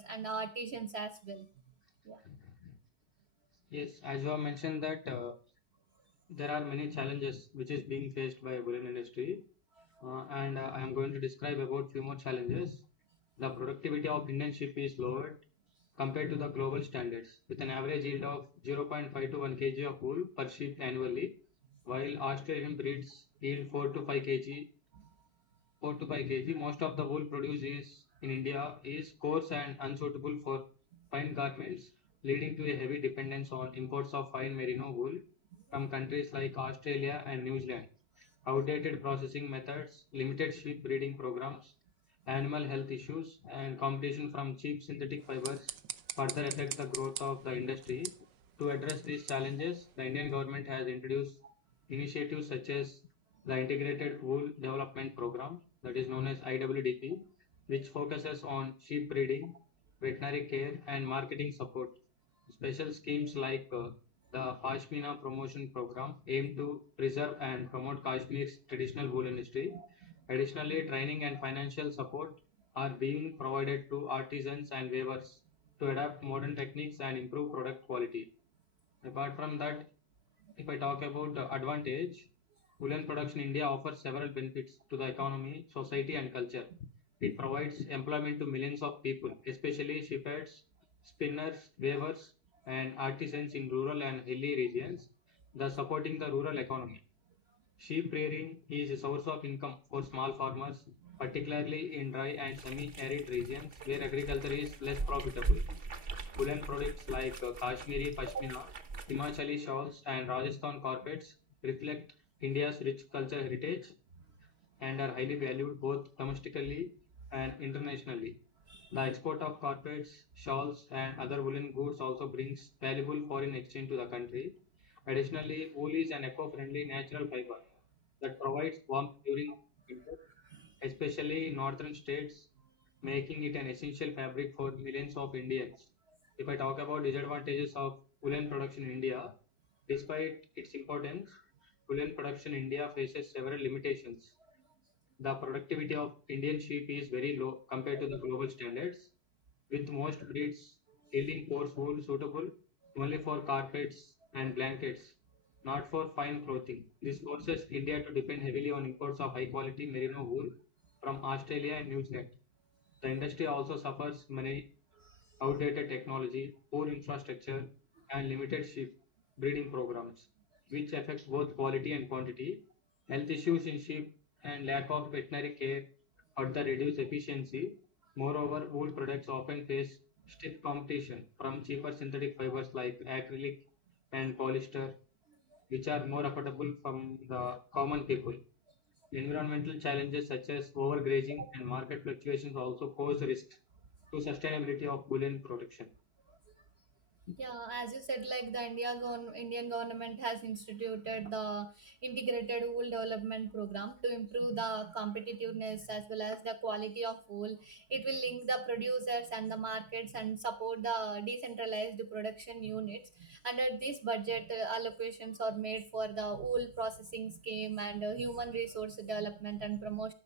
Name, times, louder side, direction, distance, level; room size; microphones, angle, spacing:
voice 1, 0.0-1.5 2.1-2.2 46.1-46.2 69.7-69.9 101.0-101.2 108.3-108.4 118.7-119.0 130.5-130.7 165.0-165.2 197.4-220.1, right 4 dB, 65° right, 0.6 m, -37 dB
voice 2, 2.2-2.8 3.7-5.4 6.3-9.4 10.0-12.8 13.4-15.4 16.0-21.4 21.9-24.7 25.8-30.6 31.1-31.9 32.2-35.2 35.7-37.9 38.2-41.7 42.3-45.7 46.2-48.1 48.6-51.4 51.9-53.0 53.4-57.2 57.7-59.5 60.0-61.9 62.6-64.0 64.3-72.3 72.7-75.4 75.8-78.3 79.0-79.9 80.6-82.3 82.8-86.9 87.2-90.6 91.2-92.3 92.7-95.1 95.5-97.0 97.8-100.8 101.2-105.6 106.4-108.7 109.1-111.3 111.6-112.1 112.4-113.9 114.8-116.9 117.3-118.4 118.9-124.5 124.8-127.6 128.2-129.5 129.9-130.2 130.8-132.5 133.0-135.8 136.4-139.3 139.9-141.4 141.9-144.3 145.2-149.1 149.7-150.8 151.1-152.5 152.9-155.1 155.6-160.5 161.0-162.3 163.0-164.7 165.4-167.7 168.1-168.9 169.4-170.3 170.7-172.6 173.1-174.1 174.4-175.9 176.4-177.7 178.2-180.0 180.3-183.6 184.1-185.0 185.7-188.4 189.1-193.6 194.1-195.9 197.3-197.4, left 6 dB, 80° left, 0.5 m, -36 dB
sound 1, 45.2-50.5, right 11 dB, 80° right, 1.3 m, -46 dB
sound 2, 102.5-109.4, right 3 dB, 40° right, 1.0 m, -39 dB
13.0 x 6.0 x 5.3 m
omnidirectional pair, 1.8 m